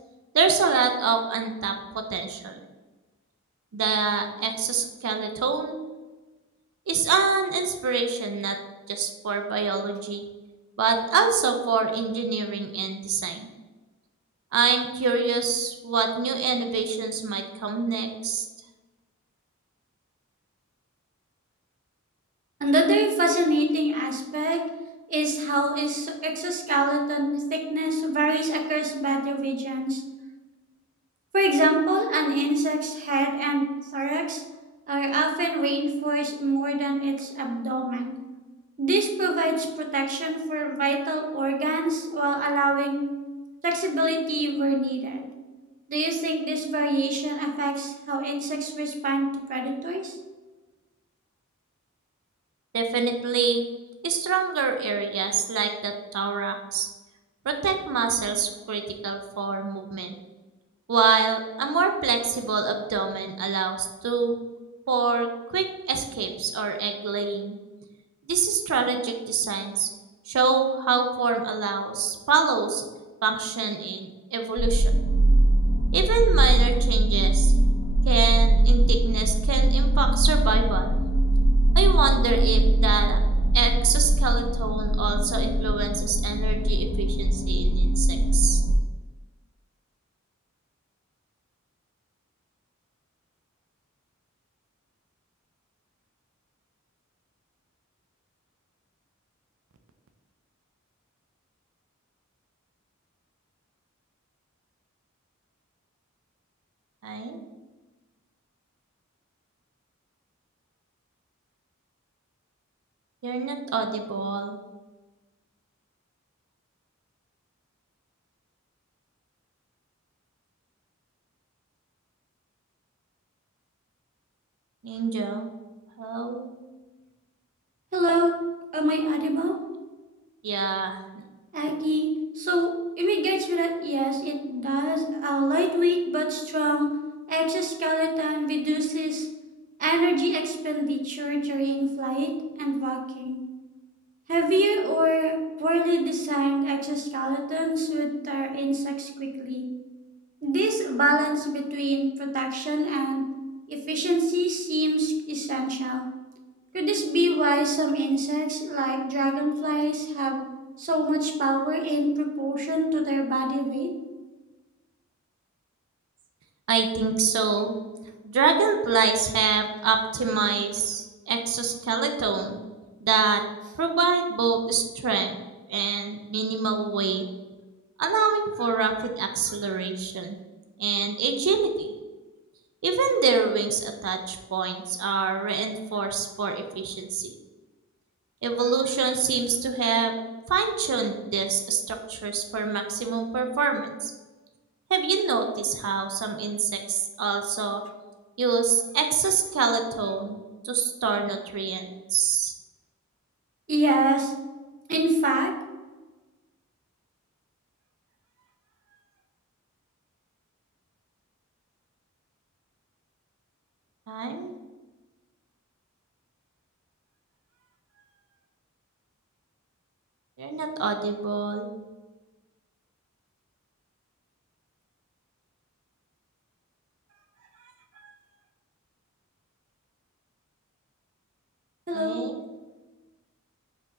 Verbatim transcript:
There's a lot of untapped potential. The exoskeleton is an inspiration not just for biology, but also for engineering and design. I'm curious what new innovations might come next. Another fascinating aspect is how is exoskeleton thickness varies across body regions. For example, an insect's head and thorax are often reinforced more than its abdomen. This provides protection for vital organs while allowing flexibility where needed. Do you think this variation affects how insects respond to predators? Definitely, stronger areas like the thorax protect muscles critical for movement, while a more flexible abdomen allows to for quick escapes or egg laying. These strategic designs show how form allows follows function in evolution. Even minor changes can in thickness can impact survival. I wonder if the exoskeleton also influences energy efficiency in insects. Right? You're not audible. Angel. Hello? Hello, am I audible? Yeah. Aki. So, in regards to that, yes, it does. A lightweight but strong exoskeleton reduces energy expenditure during flight and walking. Heavier or poorly designed exoskeletons would tear insects quickly. This balance between protection and efficiency seems essential. Could this be why some insects, like dragonflies, have so much power in proportion to their body weight? I think so. Dragonflies have optimized exoskeleton that provide both strength and minimal weight, allowing for rapid acceleration and agility. Even their wings attach points are reinforced for efficiency. Evolution seems to have fine tuned these structures for maximum performance. Have you noticed how some insects also use exoskeleton to store nutrients? Yes. In fact, Hi. You're not audible. hello. Hi.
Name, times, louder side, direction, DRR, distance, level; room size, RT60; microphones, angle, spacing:
voice 1, 0.3-2.6 3.7-5.8 6.9-8.6 8.9-10.2 10.8-13.5 14.5-18.4 52.7-53.6 54.0-56.9 57.5-60.1 60.9-64.3 64.9-67.6 68.3-69.9 70.3-72.8 73.2-74.8 75.9-77.5 78.1-80.9 81.8-83.2 83.5-88.6 107.0-107.4 113.2-114.6 124.8-125.5 126.0-126.5 130.4-131.0 166.7-167.7 168.2-172.6 173.0-173.4 173.8-175.4 175.7-177.2 178.0-180.4 180.8-181.9 182.8-187.3 188.4-190.2 190.5-194.1 194.9-197.8 198.4-200.4 200.6-202.5 214.1-214.5 220.4-221.7 231.9-232.4, right 5 dB, 85° right, 6 dB, 0.4 m, -25 dB
voice 2, 22.6-24.6 25.1-30.0 31.3-33.7 33.9-34.4 34.9-38.2 38.8-43.0 43.6-45.3 45.9-50.2 127.9-128.3 128.7-129.6 131.5-132.1 132.4-132.7 133.0-136.9 137.3-139.3 139.8-142.3 142.6-143.4 144.3-149.7 150.4-153.2 153.7-156.0 156.7-160.4 160.8-163.9 203.7-204.3 204.9-205.5 231.9-232.2, right 1 dB, 40° right, 3 dB, 0.5 m, -25 dB
sound 1, 74.6-88.8, right 1 dB, 60° left, 0.6 m, -21 dB
4.4 x 2.5 x 4.1 m, 1.2 s
head